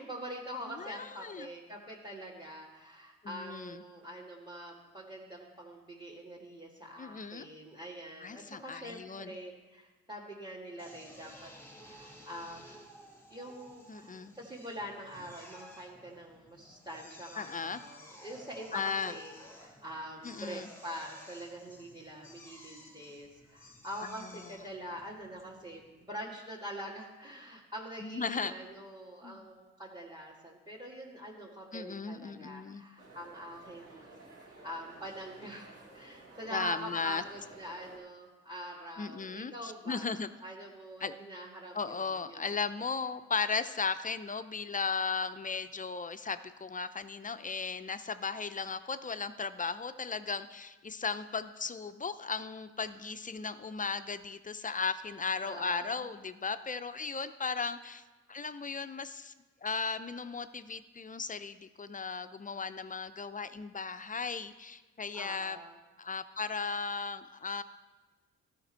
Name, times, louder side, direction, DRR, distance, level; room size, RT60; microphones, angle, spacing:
voice 1, 0.0-11.5 11.8-12.9 13.3-40.1 40.4-42.5 55.4-56.0 65.1-65.8, equal, 15° right, -4 dB, 1.8 m, -45 dB
voice 2, 0.8-1.5 3.2-3.8 7.0-7.5 8.2-9.3 13.9-14.3 17.4-17.8 18.7-19.1 20.2-20.7 24.0-24.4 28.0-28.5 29.2-29.5 31.7-32.8 36.5-37.2 39.0-40.3 41.0-41.2 41.7-58.0 58.3-59.3 59.6-65.6 66.0-67.6, left 5 dB, 25° left, 12 dB, 0.5 m, -36 dB
Drill, 10.8-26.1, equal, 5° left, 1.6 m, -54 dB
sound 1, 33.0-38.0, right 2 dB, 50° right, 2.4 m, -54 dB
13.0 x 5.2 x 4.4 m, 1.2 s
supercardioid pair, 50°, 32 cm